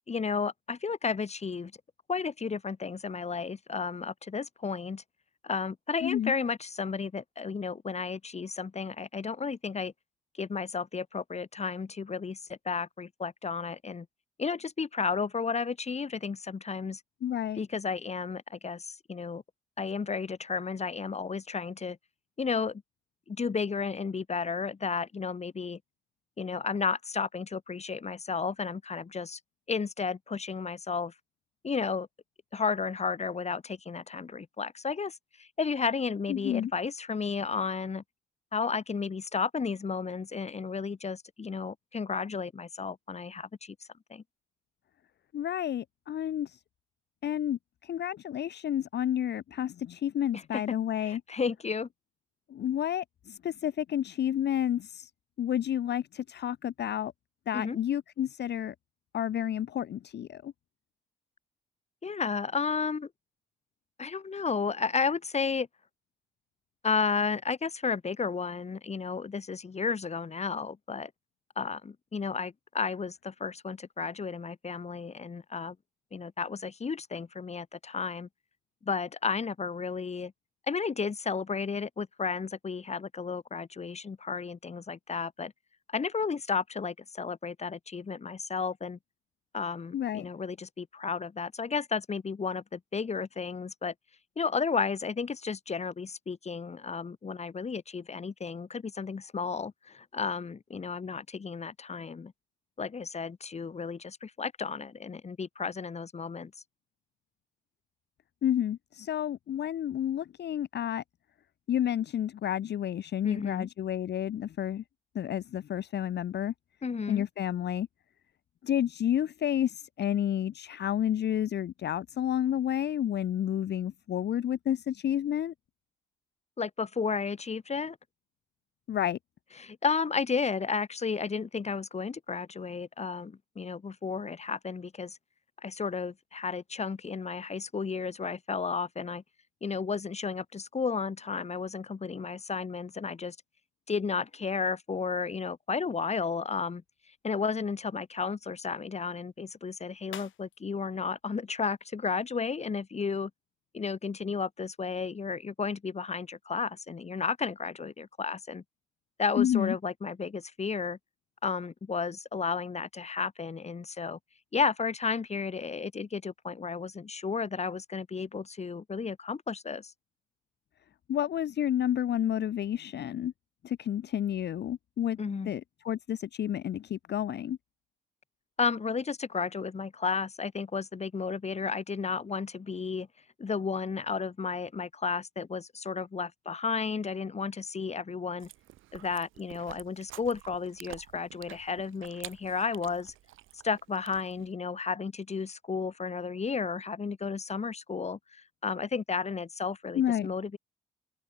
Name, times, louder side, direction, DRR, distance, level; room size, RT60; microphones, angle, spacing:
voice 1, 0.1-1.7 2.1-5.0 5.4-9.9 10.4-14.1 14.4-17.0 17.6-19.4 19.8-22.0 22.4-22.8 23.3-25.8 26.4-29.4 29.7-31.1 31.6-32.1 32.5-38.0 38.5-43.8 44.1-44.2 50.3-50.6 51.0-51.9 57.5-57.8 62.0-63.1 64.0-65.7 66.8-71.1 71.6-75.8 76.1-78.3 78.8-80.3 80.7-85.5 85.9-89.0 89.5-93.9 94.4-102.3 102.8-106.5 113.2-113.7 116.8-117.2 126.6-128.0 129.6-135.2 135.6-139.2 139.6-143.4 143.9-146.8 147.2-153.3 153.7-158.6 159.2-161.0 161.4-164.2 164.5-169.9 175.2-175.5 178.6-183.1 183.4-188.5 188.9-193.1 193.6-200.6, left 5 dB, 35° left, 2.4 m, -33 dB
voice 2, 6.0-6.3 17.2-17.6 36.3-36.7 45.3-46.6 47.2-51.2 52.5-55.1 55.4-57.1 57.5-58.7 59.1-60.5 89.9-90.3 108.4-111.0 111.7-114.8 115.1-116.5 117.1-117.9 118.6-125.5 128.9-129.2 159.4-159.7 171.1-173.3 173.6-177.6 199.9-200.3, left 10 dB, 60° left, 1.0 m, -30 dB
sound 1, 146.6-152.4, left 12 dB, 75° left, 4.9 m, -54 dB
Chewing mastication, 188.4-194.5, right 15 dB, 90° right, 6.3 m, -49 dB
open air
cardioid pair, 90°, 20 cm